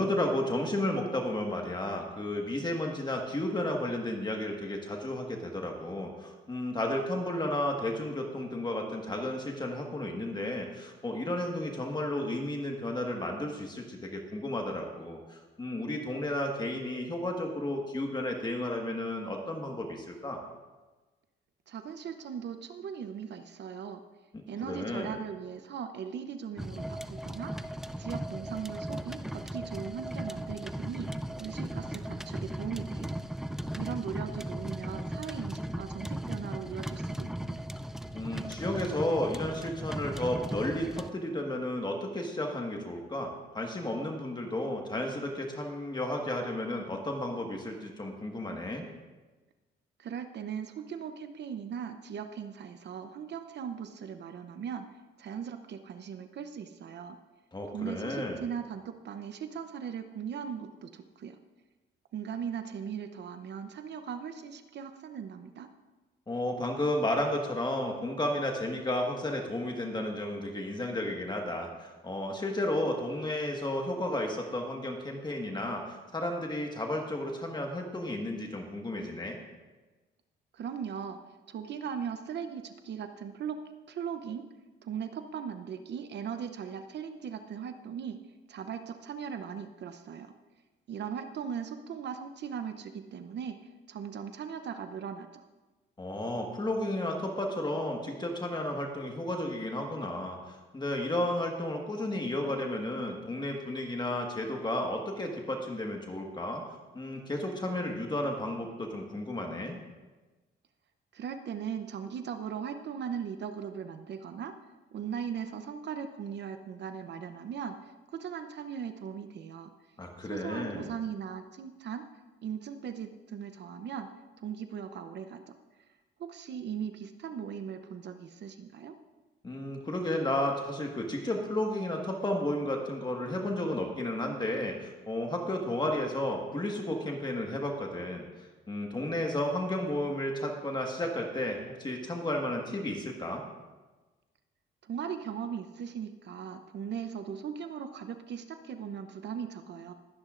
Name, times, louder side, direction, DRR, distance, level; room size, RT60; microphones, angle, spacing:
voice 1, 0.0-20.4 24.7-25.1 38.1-48.8 57.5-58.4 66.3-79.4 96.0-106.6 106.9-109.8 120.0-120.9 129.4-143.4, left 1 dB, 20° left, 1 dB, 1.6 m, -33 dB
voice 2, 21.7-24.0 24.5-27.5 28.0-31.1 31.4-33.1 33.8-37.6 50.0-54.8 55.2-57.2 57.7-61.4 62.1-65.7 80.5-81.2 81.5-83.6 83.9-84.5 84.8-88.2 88.5-90.3 90.9-93.6 93.9-95.4 111.1-114.5 114.9-119.7 120.2-122.0 122.4-124.1 124.4-125.5 126.2-128.9 144.8-149.9, right 7 dB, 60° right, 8 dB, 0.7 m, -39 dB
sound 1, 26.6-41.1, right 1 dB, ahead, 0.4 m, -37 dB
21.5 x 9.7 x 2.5 m, 1.2 s
cardioid pair, 90°, 20 cm